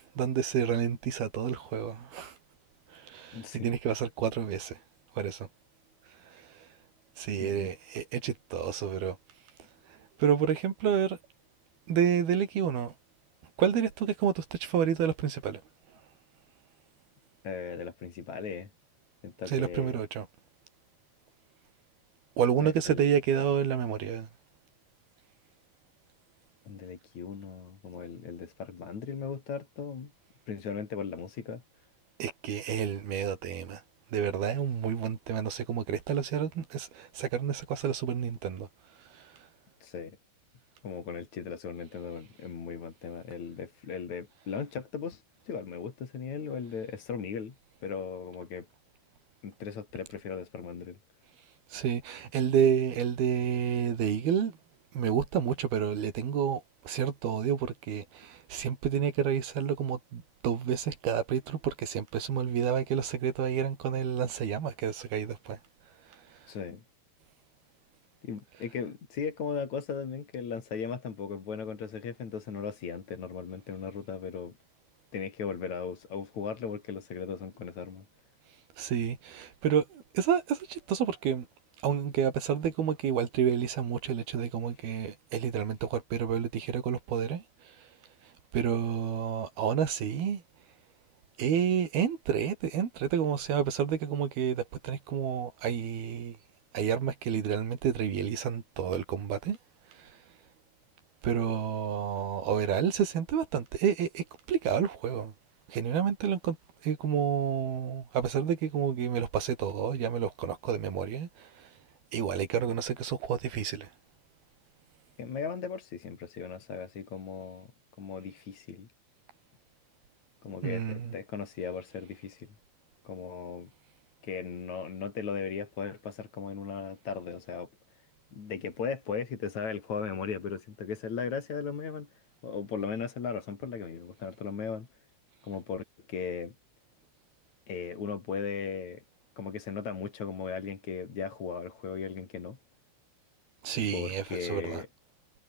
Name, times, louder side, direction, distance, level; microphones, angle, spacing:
voice 1, 0.2-2.3 2.9-4.8 5.2-5.5 7.2-9.2 10.2-11.2 11.9-12.9 13.6-15.6 19.5-20.3 22.4-24.3 32.2-33.8 34.1-38.7 51.7-54.5 54.9-65.6 78.8-81.4 81.8-87.4 88.5-90.4 91.4-96.4 96.7-99.6 101.2-105.3 105.7-106.6 106.8-111.5 112.1-113.9 120.6-121.1 143.6-144.8, right 8 dB, 55° right, 4.6 m, -29 dB
voice 2, 3.3-3.7 7.4-7.7 17.4-18.7 19.2-20.0 22.6-23.1 26.7-30.1 30.5-31.6 39.8-40.2 40.8-47.5 47.8-48.7 49.4-51.0 66.5-66.8 68.2-74.6 75.1-78.1 84.7-84.9 115.2-117.7 118.0-118.9 120.4-122.5 123.0-123.7 124.2-127.7 128.3-132.1 132.4-134.9 135.4-136.5 137.7-139.0 139.4-142.6 143.9-144.9, left 6 dB, 40° left, 3.9 m, -37 dB
omnidirectional pair, 5.7 m